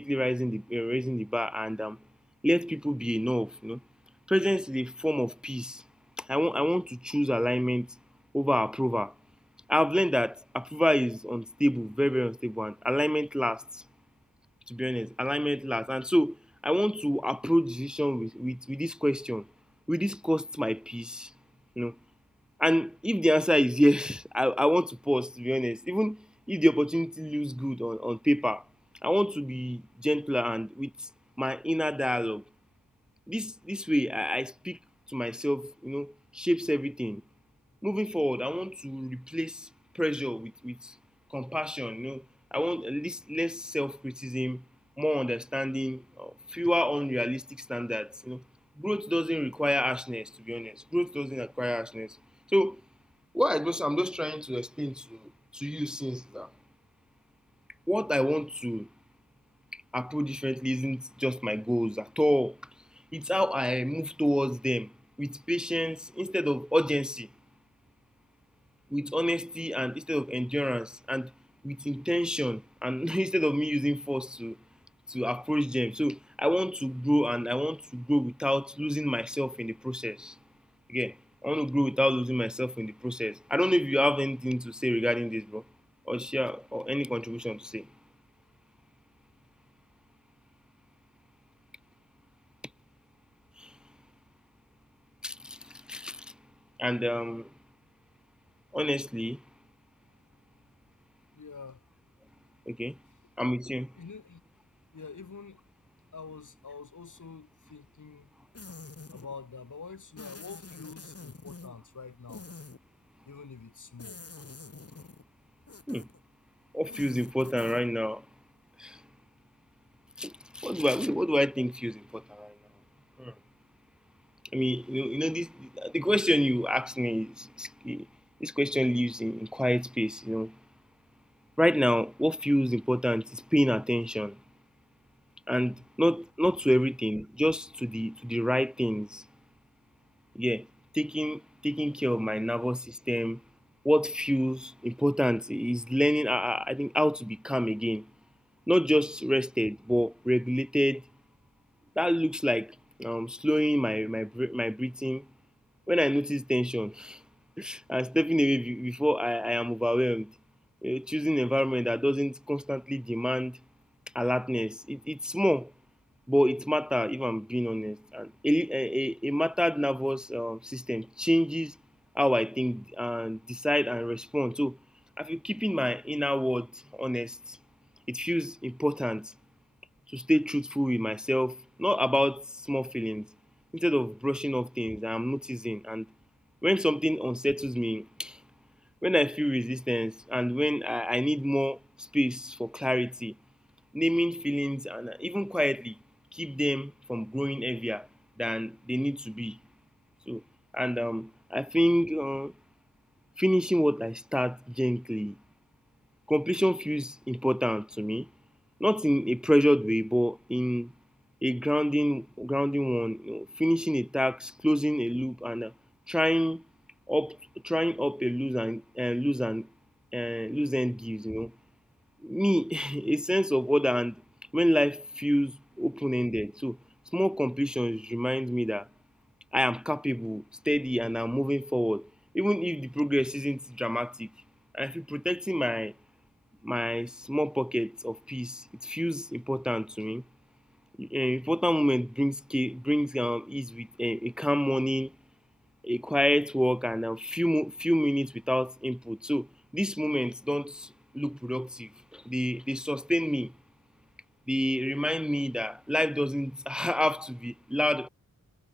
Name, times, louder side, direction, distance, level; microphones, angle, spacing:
voice 1, 0.0-2.0 2.4-3.8 4.3-5.8 6.2-7.9 8.3-9.1 9.7-13.8 14.7-16.4 16.6-19.5 19.9-21.3 21.8-21.9 22.6-28.6 29.0-31.1 31.4-32.4 33.3-34.8 35.1-37.2 37.8-39.7 39.9-40.9 41.3-42.2 42.5-44.6 45.0-48.4 48.8-52.2 52.5-52.8 53.3-55.2 55.5-56.5 57.9-58.9 59.7-62.6 63.1-64.9 65.2-67.3 68.9-71.3 71.6-74.6 75.1-80.3 80.9-81.2 81.4-85.6 86.1-87.9 93.6-93.7 95.2-96.3 96.8-97.5 98.7-99.4 102.7-102.9 103.4-103.9 115.9-116.1 116.7-118.2 118.8-119.0 120.2-122.5 123.2-123.3 124.5-128.1 128.4-130.5 131.6-134.4 135.5-139.2 140.3-140.7 140.9-143.4 143.8-148.1 148.7-151.0 152.0-155.2 155.9-157.2 157.6-160.3 160.8-163.6 164.1-165.7 166.3-171.7 172.1-174.8 175.2-177.6 178.1-179.3 180.1-183.3 183.7-186.1 186.6-188.4 189.0-193.3 193.9-195.9 196.3-198.1 198.4-199.6 200.3-200.4 200.7-202.5 203.4-205.3 206.3-208.3 208.8-210.9 211.4-215.7 216.1-216.6 217.1-217.4 217.6-219.7 220.1-221.5 222.2-224.1 224.5-226.8 227.1-228.9 229.5-232.1 232.3-234.3 234.7-235.9 236.6-240.2 241.0-245.1 245.8-249.5 249.7-250.9 251.1-253.5 254.5-258.1, equal, ahead, 1.1 m, -28 dB
voice 2, 101.3-101.8 103.1-103.2 104.0-104.4 104.9-105.6 106.1-108.3 109.1-112.5 113.2-114.2 135.7-135.8 201.6-201.7, left 5 dB, 60° left, 2.9 m, -46 dB
sound 1, 108.5-109.3 110.2-111.7 112.3-112.8 114.0-115.2 115.7-116.2 116.8-117.9, left 4 dB, 45° left, 3.8 m, -46 dB
wide cardioid pair, 80°, 35 cm